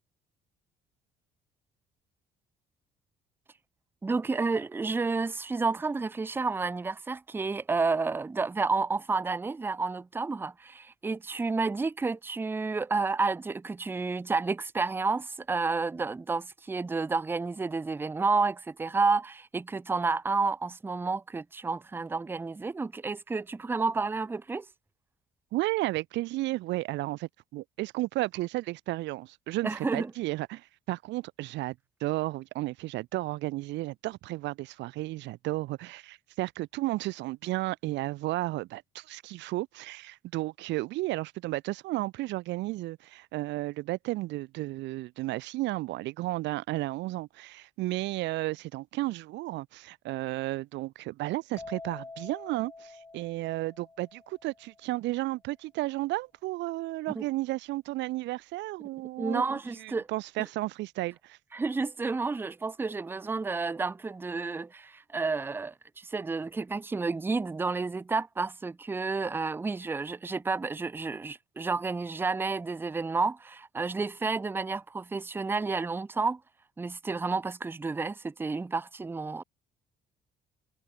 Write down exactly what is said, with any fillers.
Donc, heu, je suis en train de réfléchir à mon anniversaire qui est, heu, de vers en en fin d'année, vers en octobre et tu m'as dit que tu, heu, as de que tu tu as de l'expérience, heu, dans dans ce qui est de d'organiser des événements et cetera et que tu en as un en ce moment que tu es en train d'organiser. Donc est-ce que tu pourrais m'en parler un peu plus? Ouais, avec plaisir. Ouais, alors en fait, bon, est-ce qu'on peut appeler ça de l'expérience? Je ne saurais pas te dire. Par contre, j'adore, oui, en effet, j'adore organiser, j'adore prévoir des soirées, j'adore euh, faire que tout le monde se sente bien et avoir euh, bah, tout ce qu'il faut. Donc euh, oui, alors je peux tomber. De toute façon, là en plus, j'organise euh, le baptême de, de, de ma fille, hein. Bon, elle est grande, hein, elle a onze ans, mais euh, c'est dans quinze jours. Euh, donc bah, là, ça se prépare bien, hein. Et euh, donc bah, du coup, toi, tu tiens déjà un petit agenda pour euh, l'organisation de ton anniversaire ou, Non, ou juste tu penses faire ça en freestyle? justement, je je pense que j'ai besoin de d'un peu de, heu, tu sais, de quelqu'un qui me guide dans les étapes parce que, heu, oui, je je j'ai pas je je je j'organise jamais des événements. Heu, je l'ai fait de manière professionnelle il y a longtemps, mais c'était vraiment parce que je devais. C'était une partie de mon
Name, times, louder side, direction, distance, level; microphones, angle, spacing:
voice 1, 4.0-24.7 29.6-30.1 57.2-57.3 59.2-60.1 61.5-76.4 76.8-79.4, right 4 dB, 10° right, 0.4 m, -30 dB
voice 2, 25.5-31.8 32.0-61.4, right 18 dB, 75° right, 0.4 m, -33 dB
sound 1, 51.6-55.2, left 3 dB, 15° left, 0.9 m, -47 dB
cardioid pair, 110°, 19 cm